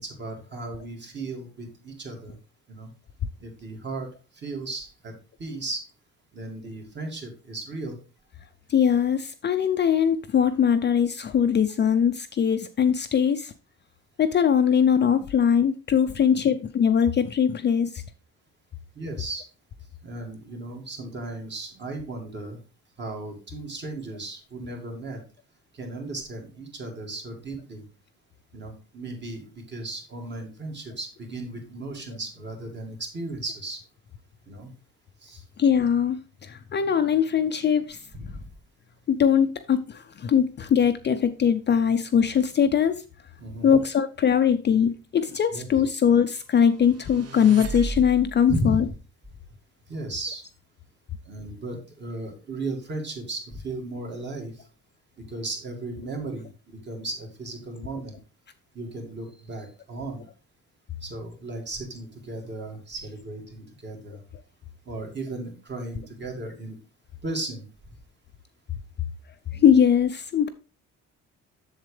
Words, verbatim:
It's about how we feel with each other, you know. If the heart feels at peace, then the friendship is real. Yes, and in the end, what matters is who listens, cares, and stays. Whether online or offline, true friendship never get replaced. Yes, and you know, sometimes I wonder how two strangers who never met can understand each other so deeply. You know, maybe because online friendships begin with emotions rather than experiences. You know, Yeah, and online friendships don't up, get affected by social status, hmm looks, or priority. It's just two yes, souls connecting through conversation and comfort. yes, and but uh, real friendships feel more alive because every memory becomes a physical moment you can look back on. So, like sitting together, celebrating together, or even crying together in person. Yes,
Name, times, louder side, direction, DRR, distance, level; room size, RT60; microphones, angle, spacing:
voice 1, 0.0-2.3 2.7-2.9 3.4-5.1 5.4-5.9 6.3-8.0 16.4-16.5 18.9-19.5 20.0-22.6 23.0-25.2 25.7-27.9 28.5-33.8 34.5-34.7 35.2-35.4 38.1-38.4 43.4-43.8 45.5-45.7 48.5-48.8 49.9-50.4 51.2-54.7 55.2-58.2 58.7-60.3 61.0-64.2 64.9-66.8 67.2-67.6, right 2 dB, 35° right, 2 dB, 2.2 m, -35 dB
voice 2, 8.7-13.5 14.2-18.0 35.6-36.2 36.4-38.0 39.1-43.0 43.6-48.9 69.5-70.5, left 8 dB, 35° left, 9 dB, 0.5 m, -21 dB
sound 1, 46.8-48.5, right 3 dB, 50° right, 1.0 m, -35 dB
7.5 x 7.2 x 3.2 m, 0.32 s
cardioid pair, 145°, 31 cm